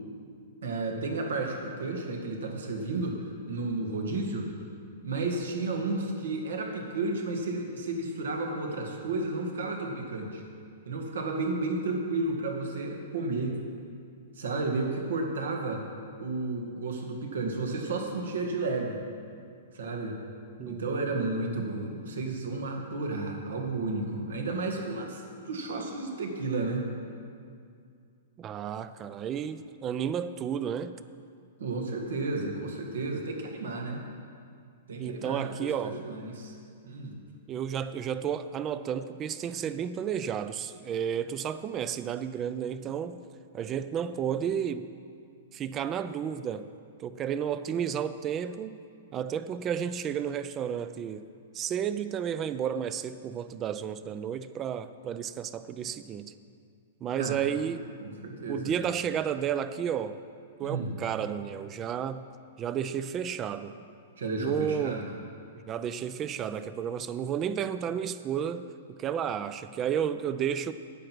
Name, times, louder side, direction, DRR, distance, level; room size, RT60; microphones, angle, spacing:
voice 1, 0.6-3.2 3.5-4.5 5.0-10.4 10.8-13.6 14.4-15.8 16.2-19.0 19.7-20.2 20.7-26.9 31.6-34.0 34.9-36.5 36.8-37.2 57.2-57.3 58.0-58.7 60.6-61.0 64.2-65.1, right 3 dB, 85° right, 2 dB, 1.8 m, -32 dB
voice 2, 20.6-21.1 28.4-31.0 35.0-36.0 37.5-43.2 43.5-44.9 45.5-46.7 47.0-48.8 49.1-51.3 51.5-56.3 57.0-57.9 58.5-60.2 60.6-62.3 62.6-63.8 64.4-65.0 65.5-70.7, right 8 dB, 20° right, 13 dB, 0.3 m, -32 dB
10.0 x 7.7 x 6.1 m, 2.3 s
hypercardioid pair, 155°, 0 cm